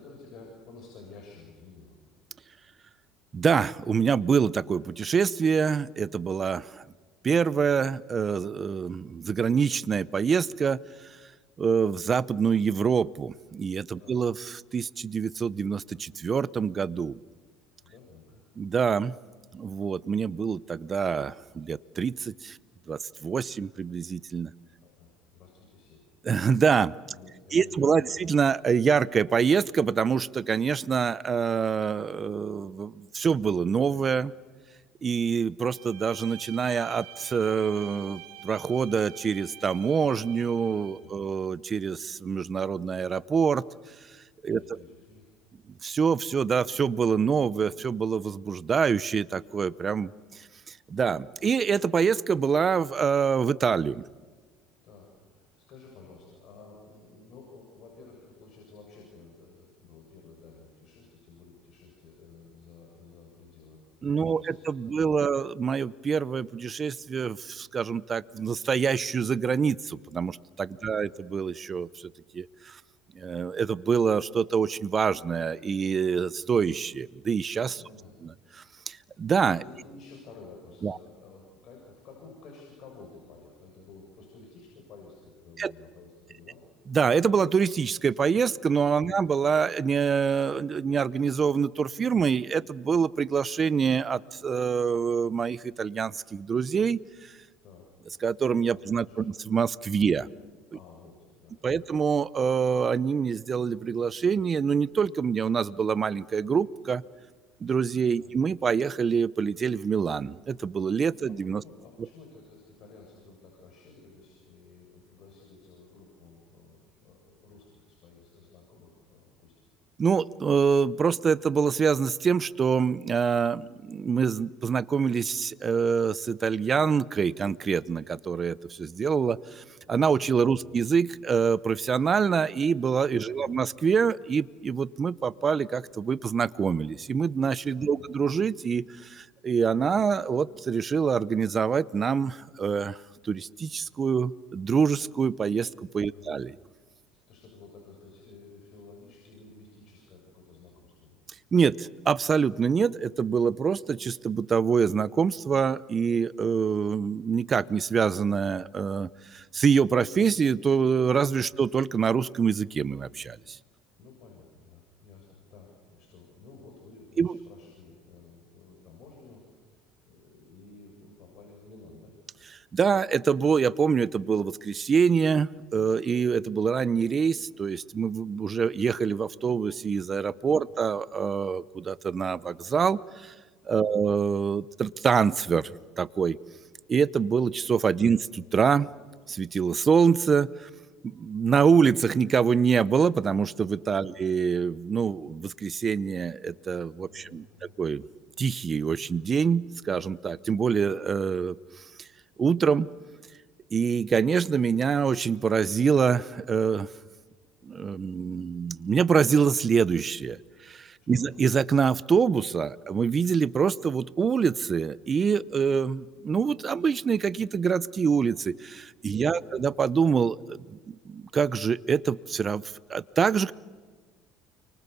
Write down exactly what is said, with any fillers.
Да, у меня было такое путешествие. Это была первая, э, э, заграничная поездка, э, в Западную Европу. И это было в тысяча девятьсот девяносто четвертом году. Да, вот, мне было тогда лет тридцать, двадцать восемь приблизительно. Да, и это была действительно, э, яркая поездка, потому что, конечно, все было новое. И просто даже начиная от, э, прохода через таможню, э, через международный аэропорт, это все, всё, да, все было новое, все было возбуждающее такое, прям, да. И эта поездка была в, э, в Италию. Так, скажи, пожалуйста, а, м, ну, о, во-первых, получается, вообще твое это было первое дальнее путешествие, тем более путешествие, э, за за пределы Ну, это Европейского Союза. было мое первое путешествие, в, скажем так, в настоящую заграницу, потому что тогда это было еще все-таки, э, это было что-то очень важное и стоящее. Да и сейчас, Мгм. собственно. Да, и И еще второй вопрос. да. Э, э, ка в каком в качестве кого ты поехал? Это была просто туристическая поездка, это Эт была поездка по делам? Да, это была туристическая поездка, но она была не не организована турфирмой. Это было приглашение от, э, моих итальянских друзей, Так. с которыми я познакомился в Москве. А, вот, да. Поэтому, э, они мне сделали приглашение, но не только мне, у нас была маленькая группка друзей, и мы поехали, полетели в Милан. Это было лето А девяносто а а четвёр почему это это итальянцы вдруг так расщедрились и п пригласили целую группу, э, э, русских из поездки, знакомых, э, гостей? Ну, э, просто это было связано с тем, что, э, мы з познакомились, э, с итальянкой конкретно, которая это всё сделала. Она учила русский язык, э, профессионально и была и жила в Москве. И и вот мы попали как-то, мы познакомились. И мы начали долго дружить, и и она вот решила организовать нам, э, туристическую дружескую поездку по Италии. Это что, это было такое, сказать, э, филологическое, лингвистическое какое-то знакомство? Нет, абсолютно нет. Это было просто чисто бытовое знакомство и, э, никак не связанное, э, с ее профессией, то разве что только на русском языке мы общались. Ну, понятно, да, ясно. Так, и что? Ну вот вы, И значит, прошли, э, э, таможню, э, и попали в Милан, да? Да, это было, я помню, это было воскресенье, э, и это был ранний рейс, то есть мы в уже ехали в автобусе из аэропорта, э, куда-то на вокзал, э, тр трансфер такой. И это было часов одиннадцать утра, светило солнце, м, на улицах никого не было, потому что в Италии, ну, воскресенье- это, в общем, такой тихий очень день, скажем так, тем более, э, утром. И, конечно, меня очень поразило, э, эм, меня поразило следующее: из из окна автобуса мы видели просто вот улицы и, э, ну, вот обычные какие-то городские улицы. И я тогда подумал, э, как же это всё рав а так же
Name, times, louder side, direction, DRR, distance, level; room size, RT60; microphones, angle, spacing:
voice 1, 0.0-2.0 14.0-14.2 17.8-18.4 24.6-26.0 27.1-28.3 41.0-41.3 44.5-45.3 45.5-45.6 54.8-65.3 70.7-71.1 77.7-78.1 79.6-86.6 89.0-89.2 97.6-97.9 98.7-99.3 100.0-100.1 100.7-101.9 108.2-108.3 111.3-119.6 130.5-130.8 133.1-133.6 137.8-138.1 146.0-146.4 147.2-151.2 164.0-172.1 180.5-180.6 183.8-184.0 188.0-188.1 194.0-194.2 197.0-197.7 211.0-211.3 219.3-219.7, left 4 dB, 50° left, -1 dB, 7.4 m, -52 dB
voice 2, 3.3-6.8 7.2-10.8 11.6-17.2 18.6-19.1 19.5-22.6 22.9-24.5 26.2-26.9 27.5-34.3 35.0-43.6 44.4-44.6 45.8-50.1 50.9-54.0 64.0-71.9 72.3-72.7 73.2-77.8 78.9-79.6 80.8-81.0 85.6-85.7 86.9-97.0 98.2-100.3 101.6-107.0 107.6-111.6 120.0-138.8 139.1-143.0 143.2-145.7 145.9-146.6 151.5-163.6 167.2-167.4 172.7-183.3 183.7-185.7 186.0-186.4 186.9-188.9 189.3-190.7 191.0-197.5 197.8-198.0 198.4-201.6 202.4-202.9 203.7-206.9 207.6-210.4 210.6-222.6 222.9-223.5, right 6 dB, 30° right, 18 dB, 0.7 m, -25 dB
Bowed string instrument, 35.7-41.1, right 11 dB, 85° right, 5.1 m, -47 dB
29.5 x 24.5 x 7.1 m, 1.5 s
supercardioid pair, 115°, 0 cm